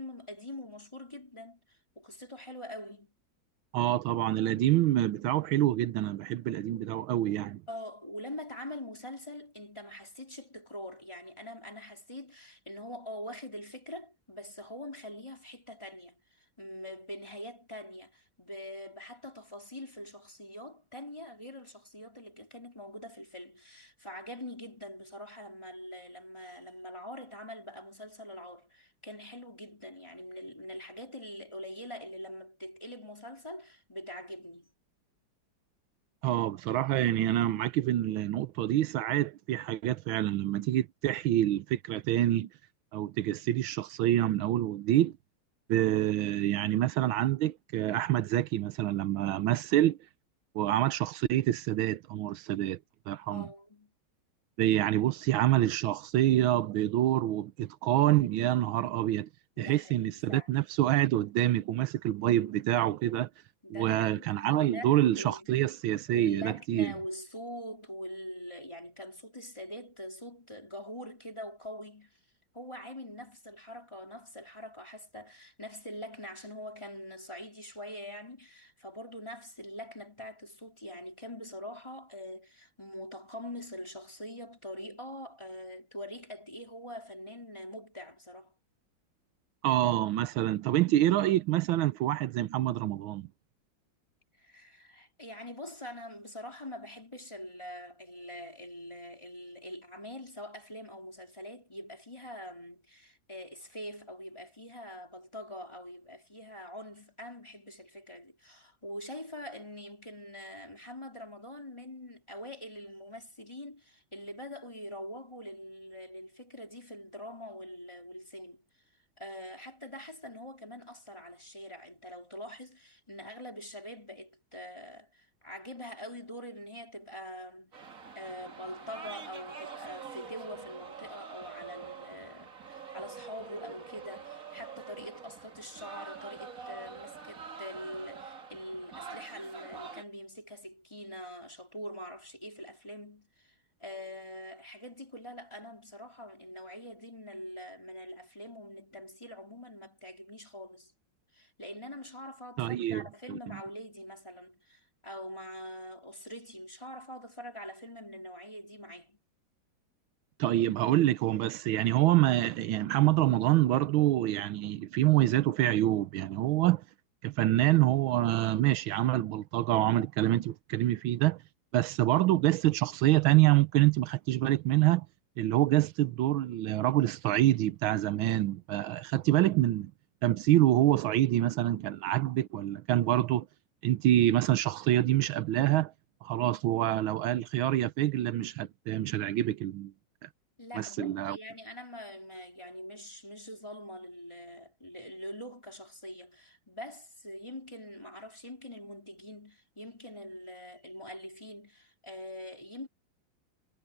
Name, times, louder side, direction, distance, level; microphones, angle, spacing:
voice 1, 0.0-3.1 7.7-34.7 53.3-53.9 59.6-60.5 63.6-64.3 64.7-65.5 66.1-72.2 72.5-88.5 94.4-118.6 119.2-150.9 151.3-159.2 190.6-202.9, equal, 15° left, 4.2 m, -44 dB
voice 2, 3.7-7.6 36.2-42.5 42.9-45.1 45.7-50.0 50.5-52.8 53.1-53.5 54.6-59.3 59.6-63.3 63.7-66.9 89.6-93.3 152.6-153.4 160.4-166.8 167.2-171.4 171.7-175.1 175.4-179.9 180.2-183.5 183.8-185.9 186.2-189.9 190.2-190.3 190.7-191.4, right 14 dB, 90° right, 1.5 m, -26 dB
sound 1, 127.7-140.0, right 6 dB, 45° right, 2.1 m, -45 dB
omnidirectional pair, 2.1 m